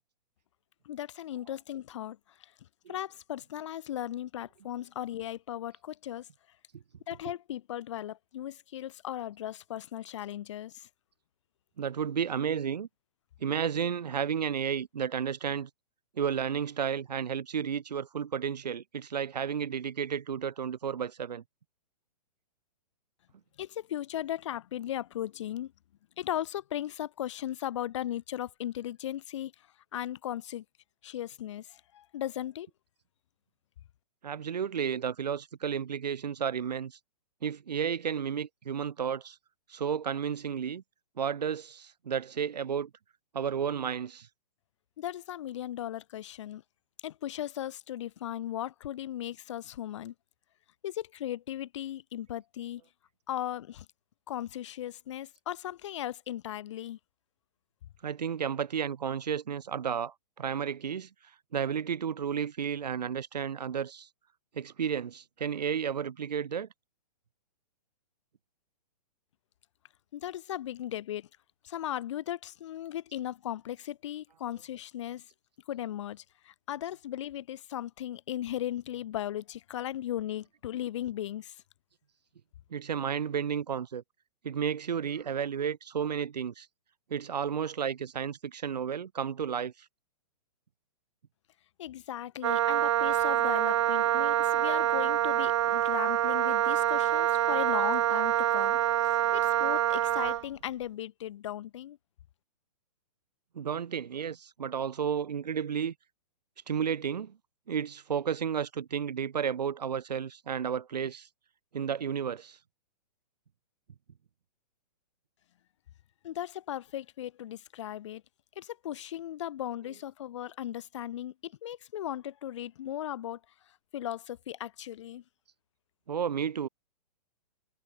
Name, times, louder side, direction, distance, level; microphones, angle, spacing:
voice 1, 0.8-2.5 2.9-6.3 7.1-10.9 23.6-25.7 26.2-29.5 29.9-30.6 31.0-32.7 45.0-46.6 47.0-50.1 50.8-52.8 53.3-53.9 54.3-57.0 70.1-71.3 71.6-75.2 75.7-81.6 91.8-98.8 99.3-102.0 116.2-118.2 118.6-123.4 123.9-125.2, left 12 dB, 45° left, 3.5 m, -37 dB
voice 2, 11.8-12.9 13.4-15.7 16.2-21.4 34.2-36.9 37.4-39.4 39.7-40.8 41.2-42.9 43.3-44.3 58.0-61.1 61.5-64.1 64.5-66.7 82.7-84.0 84.4-86.7 87.1-89.7 103.5-105.9 106.7-107.4 107.7-111.3 111.7-112.6 119.8-120.0 126.1-126.7, right 7 dB, 85° right, 2.7 m, -32 dB
Wind instrument woodwind instrument, 92.4-100.5, right 11 dB, 45° right, 0.7 m, -26 dB
hypercardioid pair, 170°, 21 cm